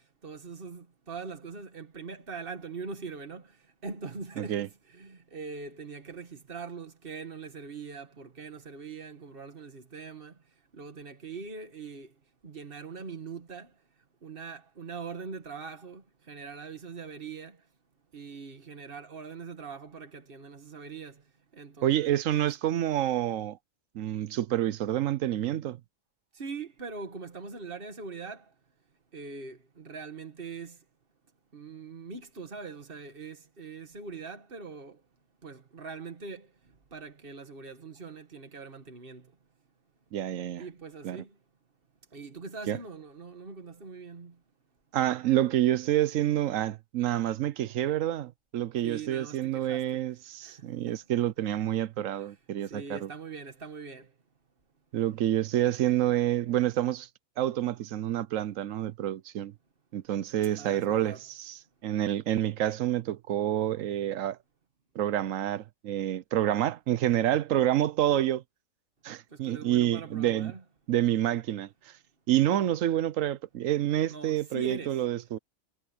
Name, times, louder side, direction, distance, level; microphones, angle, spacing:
voice 1, 0.2-3.5 3.8-10.4 10.7-12.1 12.4-13.7 14.2-17.6 18.1-21.2 21.5-22.5 26.4-28.5 29.1-30.8 31.5-35.0 35.4-36.5 36.9-39.3 40.6-41.3 42.1-44.4 48.8-50.0 50.4-51.0 52.2-52.3 52.7-54.1 60.6-61.2 69.3-70.6 74.1-75.0, right 4 dB, 40° right, 2.0 m, -42 dB
voice 2, 4.4-4.7 21.8-23.6 23.9-25.8 40.1-40.6 41.0-41.2 42.7-42.8 44.9-53.1 54.9-57.1 57.4-59.5 59.9-64.4 65.0-68.4 69.0-70.5 70.9-71.7 72.3-75.4, right 12 dB, 70° right, 1.0 m, -28 dB
omnidirectional pair, 1.4 m